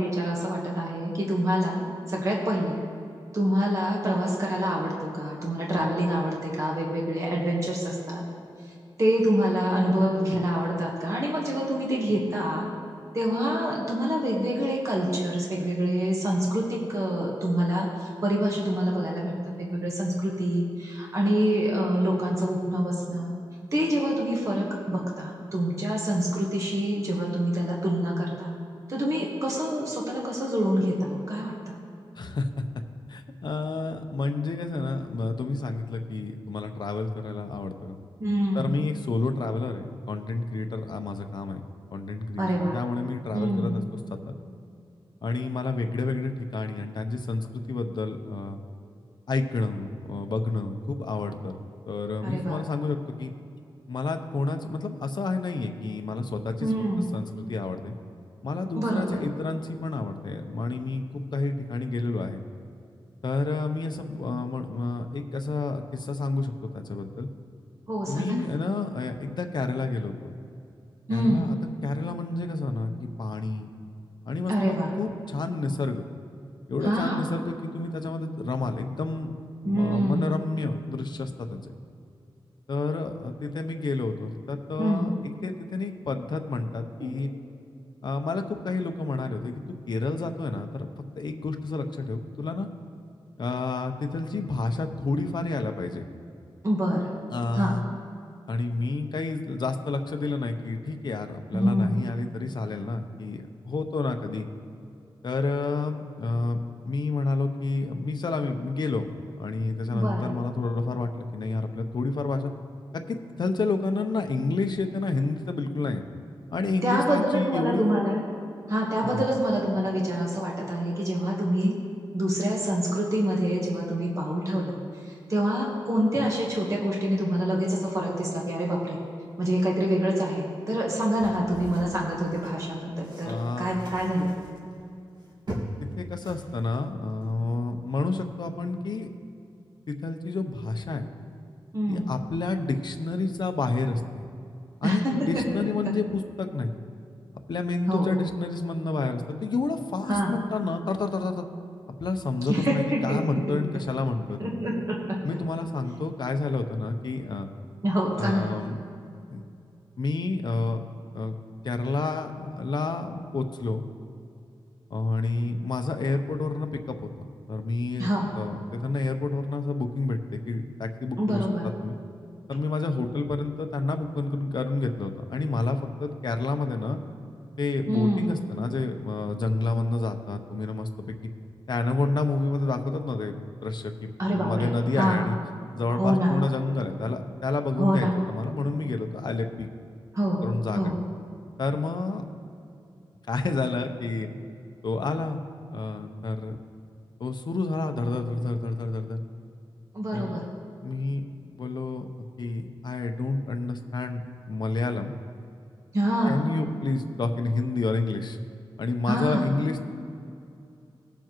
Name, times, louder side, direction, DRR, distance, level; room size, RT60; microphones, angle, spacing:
voice 1, 0.0-2.8 3.3-8.2 8.6-8.7 9.0-12.7 13.1-23.3 23.7-28.5 28.9-31.8 38.2-38.7 42.4-42.8 43.3-43.7 52.2-52.6 56.6-57.1 58.7-59.2 67.9-68.5 71.1-71.5 74.5-74.9 76.8-77.2 79.6-80.4 84.8-85.1 87.0-87.1 96.6-97.2 97.5-97.8 101.5-102.0 109.9-110.4 116.8-118.2 118.7-121.7 122.1-129.0 129.4-134.3 141.7-142.1 144.8-145.7 147.9-148.1 150.1-150.3 152.5-153.2 153.5-153.6 154.4-155.2 157.8-158.5 168.0-168.3 171.2-171.6 177.9-178.3 184.2-185.2 185.9-186.3 187.8-188.1 190.1-190.4 190.7-191.0 199.9-200.4 205.9-206.4 209.1-209.4, equal, 35° right, -2 dB, 1.3 m, -26 dB
voice 2, 32.2-32.5 33.1-38.0 38.5-41.6 41.9-43.8 45.2-48.6 49.3-51.5 51.9-53.3 53.9-56.7 57.1-57.9 58.4-62.4 63.2-67.3 68.1-70.3 71.1-71.6 71.8-73.7 74.3-76.0 76.7-81.6 82.7-87.3 88.0-90.9 91.2-92.7 93.4-96.0 97.3-97.8 98.5-104.5 105.2-106.6 106.8-109.1 109.4-112.5 112.9-116.0 116.5-117.9 119.0-119.2 133.2-133.8 135.8-139.1 139.9-141.1 141.9-144.2 144.8-146.7 147.5-151.4 151.9-154.4 155.2-157.5 158.2-158.8 159.3-159.4 160.0-160.8 161.1-161.3 161.6-163.8 164.9-171.5 171.8-171.9 172.5-177.0 177.6-181.1 181.7-183.4 183.6-184.1 184.3-185.4 185.7-189.7 190.4-190.9 191.6-192.2 193.3-194.3 194.8-195.4 195.7-196.6 197.2-199.2 200.1-200.3 200.8-201.2 201.6-202.1 202.4-205.1 206.2-208.4 208.8-209.9, left 3 dB, 55° left, 6 dB, 0.7 m, -29 dB
sound 1, 131.2-132.6 133.0-135.9 136.2-136.7 137.1-137.3, right 1 dB, 50° right, 1.8 m, -39 dB
18.5 x 7.0 x 3.0 m, 2.5 s
wide cardioid pair, 165°, 9 cm